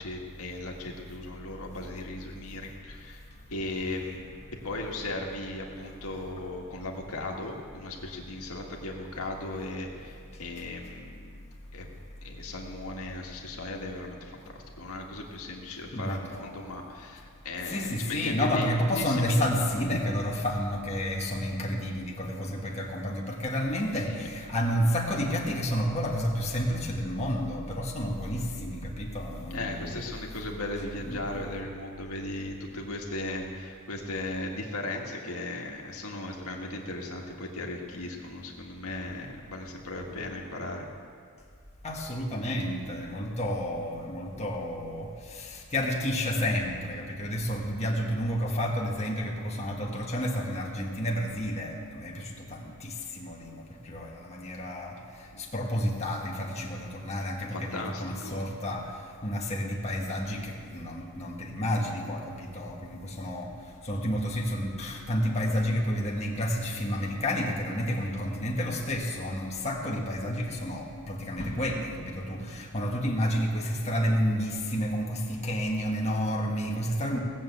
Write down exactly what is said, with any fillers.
l'accetto che usano loro a base di laser mirroring, e, e poi lo servi appunto con l'avocado, una specie di insalata di avocado e, e, e, e salmone alla stessa ed è veramente fantastico. Non è la cosa più semplice da fare al mondo, ma è sì sì sì, no, perché dopo sono le salsine che loro fanno che sono incredibili, con le cose poi che accompagnano, perché realmente hanno un sacco di piatti che sono proprio la cosa più semplice del mondo, però sono buonissimi, capito? Eh, queste sono le cose belle di viaggiare, vedere il mondo, vedi tutte queste, queste differenze che sono estremamente interessanti, poi ti arricchiscono, secondo me vale sempre la pena imparare. Assolutamente, molto, molto, ti arricchisce sempre, perché adesso il viaggio più lungo che ho fatto, ad esempio, che proprio sono andato oltreoceano, è stato in Argentina e Brasile, mi è piaciuto tantissimo lì, ma proprio in una maniera spropositata, infatti ci voglio tornare anche perché è una sorta, una serie di paesaggi che non, non te li immagini qua, capito? Comunque sono, sono tutti molto simili, sono tanti paesaggi che puoi vedere nei classici film americani, perché realmente come il continente è lo stesso, hanno un sacco di paesaggi che sono praticamente quelli, capito tu? Quando tu ti immagini queste strade lunghissime con questi canyon enormi, queste strade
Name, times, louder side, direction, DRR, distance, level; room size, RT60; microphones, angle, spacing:
voice 1, 0.0-4.3 4.6-11.3 11.7-11.9 12.2-19.6 24.0-24.3 29.5-40.8 55.3-55.4 57.5-58.5, left 2 dB, 80° left, 0 dB, 1.8 m, -37 dB
voice 2, 15.9-16.8 17.7-30.0 31.0-31.4 41.8-58.8 59.2-63.5 63.8-77.2, equal, 30° left, -2 dB, 1.7 m, -30 dB
17.0 x 7.4 x 8.0 m, 2.2 s
head